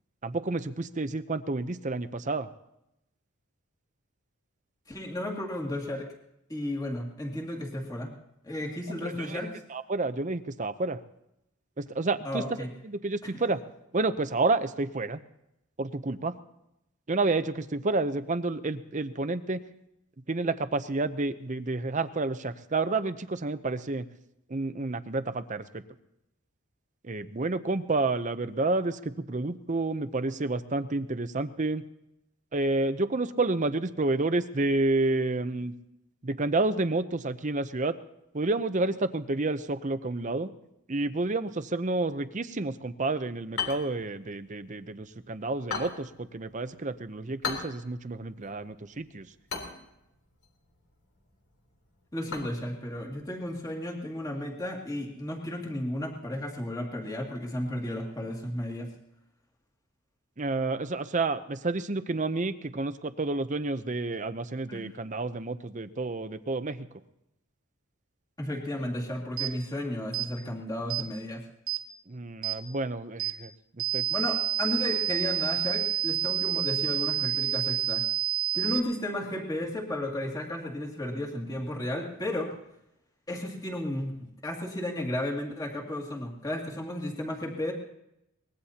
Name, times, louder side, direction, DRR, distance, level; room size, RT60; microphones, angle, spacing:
voice 1, 0.2-2.5 9.3-11.0 11.8-13.6 13.9-15.2 15.8-16.3 17.1-19.6 20.3-24.0 24.5-25.6 27.0-31.8 32.5-35.7 36.2-38.0 38.3-40.5 40.9-49.3 60.4-66.9 72.1-73.5 73.9-74.0, right 2 dB, 35° right, 11 dB, 0.7 m, -30 dB
voice 2, 4.9-6.1 6.5-8.1 8.4-9.6 12.2-12.7 13.2-13.4 52.1-58.9 64.7-64.8 68.4-71.4 74.1-78.1 78.5-82.5 83.3-87.7, left 1 dB, 15° left, -1 dB, 2.4 m, -33 dB
sound 1, 43.5-53.6, left 5 dB, 75° left, 3.6 m, -41 dB
sound 2, 69.4-69.5 70.1-70.3 70.9-71.1 71.7-71.8 72.4-72.6 73.2-73.4 73.8-78.8, right 11 dB, 75° right, 1.7 m, -29 dB
23.5 x 20.0 x 2.9 m, 0.85 s
head